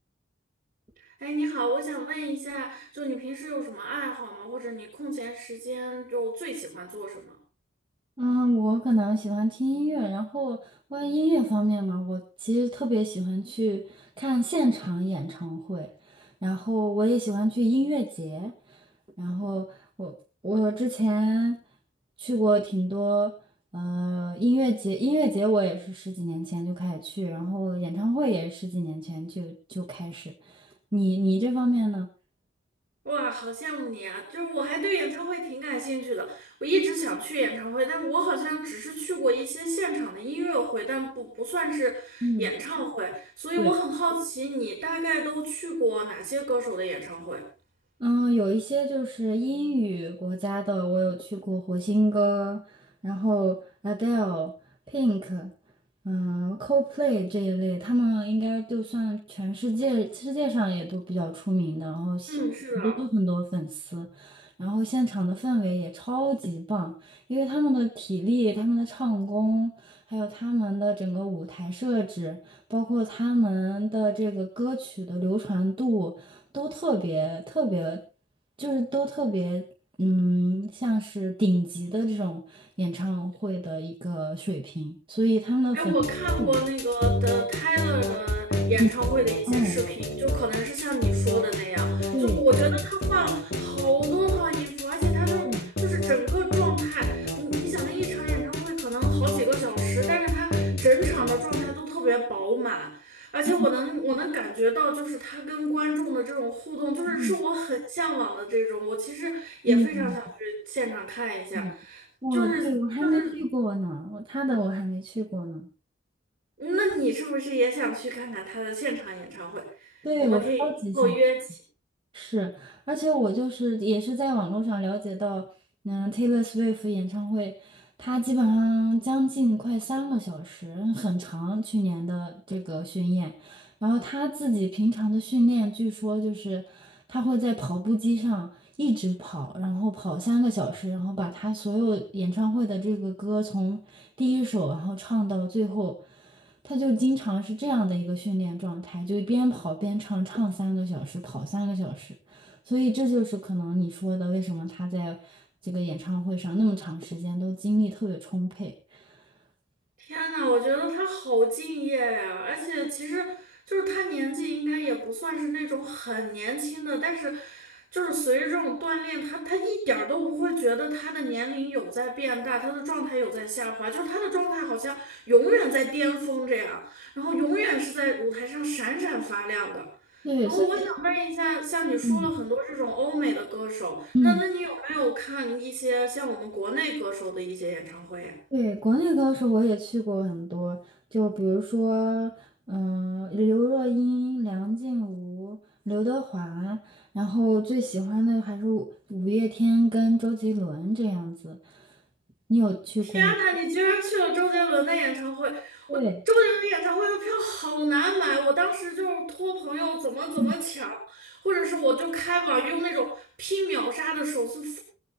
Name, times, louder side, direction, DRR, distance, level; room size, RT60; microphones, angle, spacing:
voice 1, 1.2-7.4 33.0-47.4 62.3-63.0 85.7-112.0 112.3-112.7 113.0-113.3 116.6-119.9 120.2-120.6 120.9-121.5 160.1-179.9 180.1-188.4 203.1-214.8, right 2 dB, 50° right, -2 dB, 5.1 m, -28 dB
voice 2, 8.2-10.6 10.9-15.9 16.1-18.5 19.2-20.1 20.4-21.6 22.2-23.3 23.7-30.6 30.9-32.1 42.2-42.5 43.6-43.7 48.0-52.6 53.0-54.5 54.9-55.5 56.1-62.4 62.8-78.0 78.6-79.7 80.0-85.9 86.4-86.5 88.8-88.9 89.5-89.8 92.1-92.4 95.4-95.7 107.1-107.4 109.7-110.2 111.5-111.7 112.2-115.7 120.0-121.1 122.1-125.5 125.8-138.5 138.8-146.0 146.3-159.0 180.2-180.9 182.0-182.3 184.1-184.4 188.5-190.8 191.1-195.6 195.9-201.9 202.5-203.3 205.9-206.2 210.4-210.5, right 1 dB, 30° right, 0 dB, 1.7 m, -27 dB
sound 1, 86.0-101.7, left 1 dB, 60° left, 4.0 m, -28 dB
20.5 x 16.0 x 2.9 m, 0.33 s
head